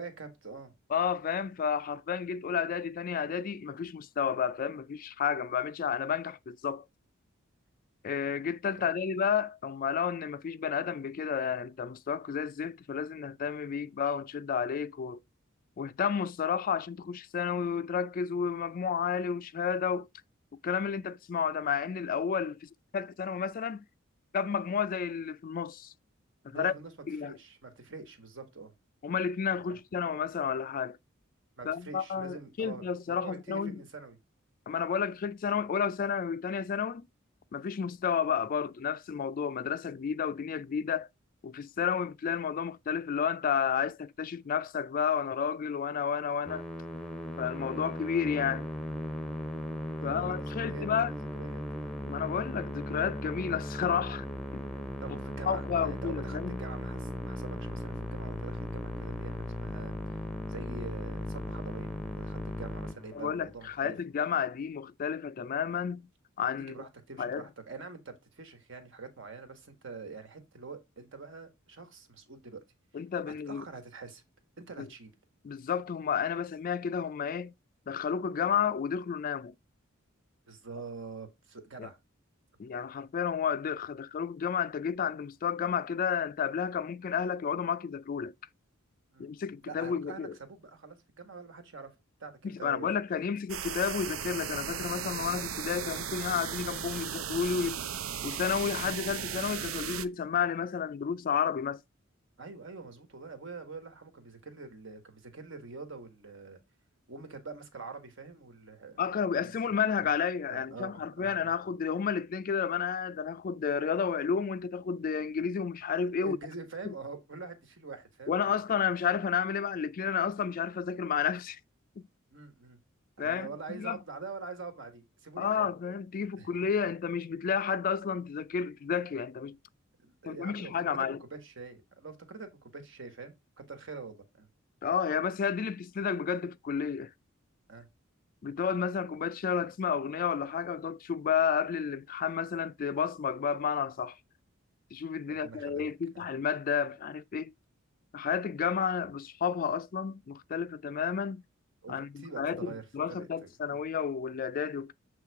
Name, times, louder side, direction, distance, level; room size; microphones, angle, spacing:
voice 1, 0.0-0.7 8.8-8.9 26.5-26.9 27.2-28.7 29.7-29.8 31.6-34.2 50.0-50.3 50.7-50.9 51.3-52.0 55.0-60.2 60.5-63.9 66.6-72.6 73.3-74.2 74.6-75.1 80.5-82.0 89.1-89.3 89.6-91.9 92.2-92.9 93.2-93.3 102.4-106.6 107.1-110.1 110.5-111.5 116.2-118.6 122.3-122.8 123.2-125.7 126.4-126.7 130.0-134.5 137.7-137.9 145.3-145.9 146.1-146.2 151.8-153.5, right 4 dB, 65° right, 1.5 m, -45 dB
voice 2, 0.9-6.9 8.0-15.2 15.8-20.1 20.6-23.8 24.3-25.9 26.5-26.7 27.1-27.4 29.0-31.0 31.6-33.7 34.7-37.1 37.5-41.1 41.4-46.6 47.4-48.7 50.0-51.1 52.1-54.3 54.5-54.6 55.5-56.6 63.1-66.1 66.4-66.8 67.2-67.4 72.9-73.6 74.8-74.9 75.4-77.5 77.9-79.5 81.8-81.9 82.6-88.3 89.2-90.3 92.4-97.8 98.2-101.8 109.0-116.4 116.9-117.0 118.3-121.6 122.0-122.1 123.2-124.0 125.4-129.6 130.2-131.2 134.8-137.1 138.4-144.2 144.9-147.5 148.1-151.4 151.9-154.9, left 7 dB, 45° left, 0.3 m, -31 dB
Musical instrument, 46.5-63.6, left 1 dB, 5° left, 0.7 m, -37 dB
sound 1, 93.5-100.1, right 9 dB, 85° right, 0.6 m, -36 dB
7.5 x 3.2 x 4.7 m
head